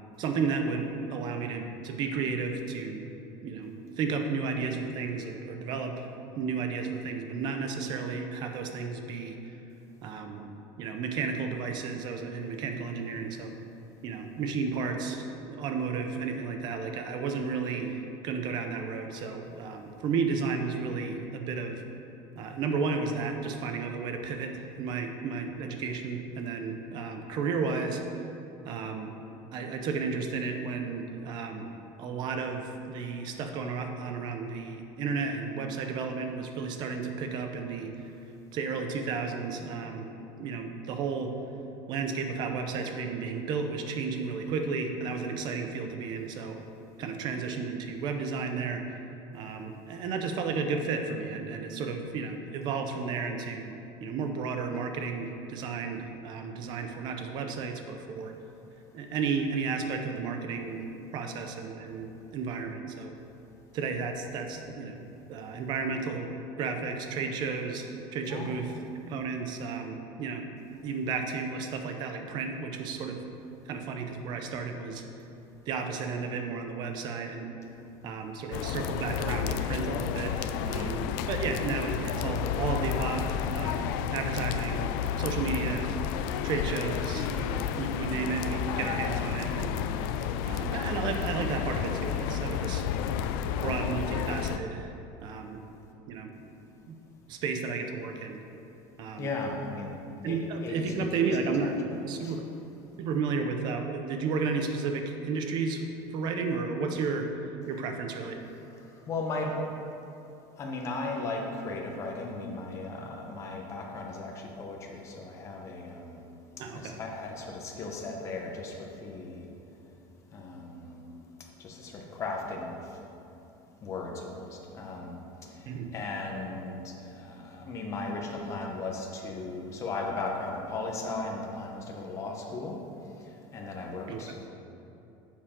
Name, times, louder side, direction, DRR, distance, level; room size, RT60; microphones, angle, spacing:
voice 1, 0.2-3.1 3.4-6.1 6.3-9.6 10.0-10.5 10.8-13.5 14.0-21.8 22.4-28.0 28.6-29.2 29.5-31.7 32.0-38.1 38.5-40.1 40.4-41.3 41.9-46.6 47.0-48.8 49.3-53.8 54.0-58.3 58.9-60.8 61.1-63.1 63.7-65.0 65.3-66.3 66.6-68.7 69.1-70.5 70.8-73.2 73.6-75.0 75.7-77.5 78.0-85.9 86.4-89.8 90.4-92.9 93.6-94.9 95.2-95.6 96.1-96.3 96.9-97.0 97.3-98.4 99.0-99.3 100.2-101.8 102.1-102.5 103.0-105.8 106.1-107.3 107.7-108.4 116.6-117.0 125.7-125.9 134.1-134.4, right 5 dB, 40° right, 5 dB, 0.7 m, -33 dB
sound 1, 78.5-94.6, left 9 dB, 75° left, 0.4 m, -31 dB
voice 2, 80.5-80.9 99.1-100.0 100.3-101.2 101.6-101.7 102.2-102.3 108.7-109.5 110.6-116.3 116.6-119.5 120.3-121.1 121.4-123.1 123.8-134.5, left 3 dB, 25° left, 0 dB, 0.9 m, -37 dB
9.2 x 7.3 x 3.8 m, 2.9 s
cardioid pair, 180°, 11 cm